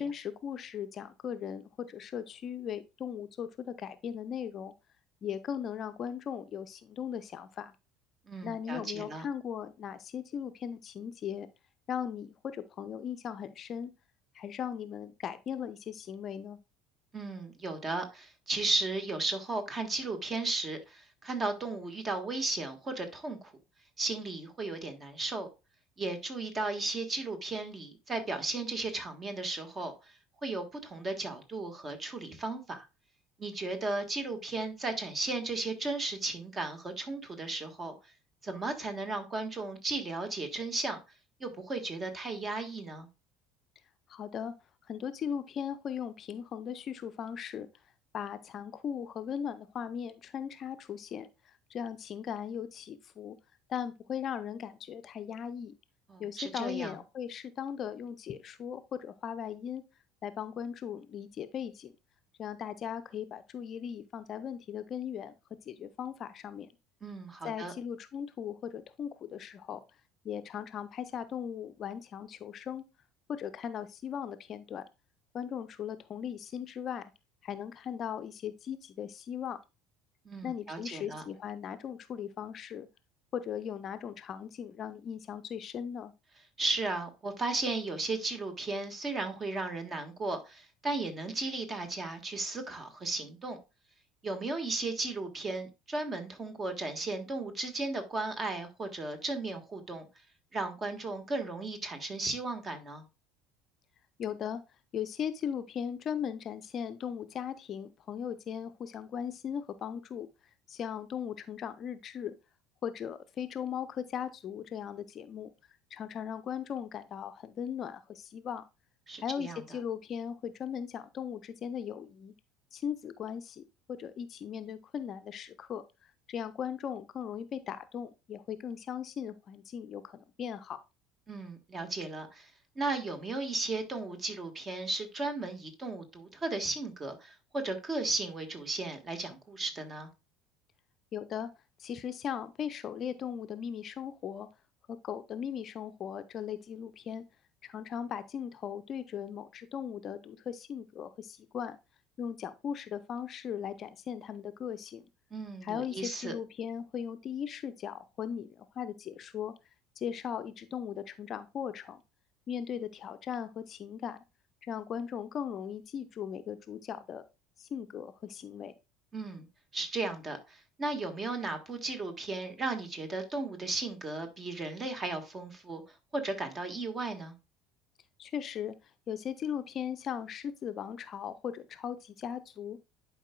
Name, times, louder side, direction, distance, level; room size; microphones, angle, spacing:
voice 1, 0.0-4.7 5.2-7.7 8.4-11.5 11.9-13.9 14.3-16.6 44.1-44.5 44.8-47.7 48.1-53.4 53.7-55.7 56.2-59.8 60.2-61.9 62.4-65.3 65.7-66.7 67.4-69.8 70.2-72.8 73.3-74.8 75.3-77.1 77.4-79.6 80.4-82.9 83.3-86.1 104.2-104.6 104.9-110.3 110.7-112.3 112.8-115.5 115.9-118.6 119.2-122.3 122.7-123.6 123.9-130.8 141.1-141.5 141.8-144.5 144.9-147.2 147.6-151.8 152.2-155.0 155.6-159.5 160.0-162.0 162.5-164.2 164.6-167.2 167.6-168.7 178.2-182.8, left 8 dB, 40° left, 0.5 m, -38 dB
voice 2, 8.3-9.3 17.1-23.5 24.0-25.5 26.0-29.9 30.4-32.8 33.4-37.9 38.4-41.0 41.4-43.1 56.1-56.9 67.0-67.7 80.2-81.2 86.6-93.6 94.2-100.1 100.5-103.0 119.1-119.6 131.3-132.5 132.7-140.1 155.3-156.3 169.1-169.5 169.7-177.3, right 2 dB, 30° right, 1.4 m, -35 dB
11.0 x 4.7 x 2.3 m
figure-of-eight pair, 65°, 0 cm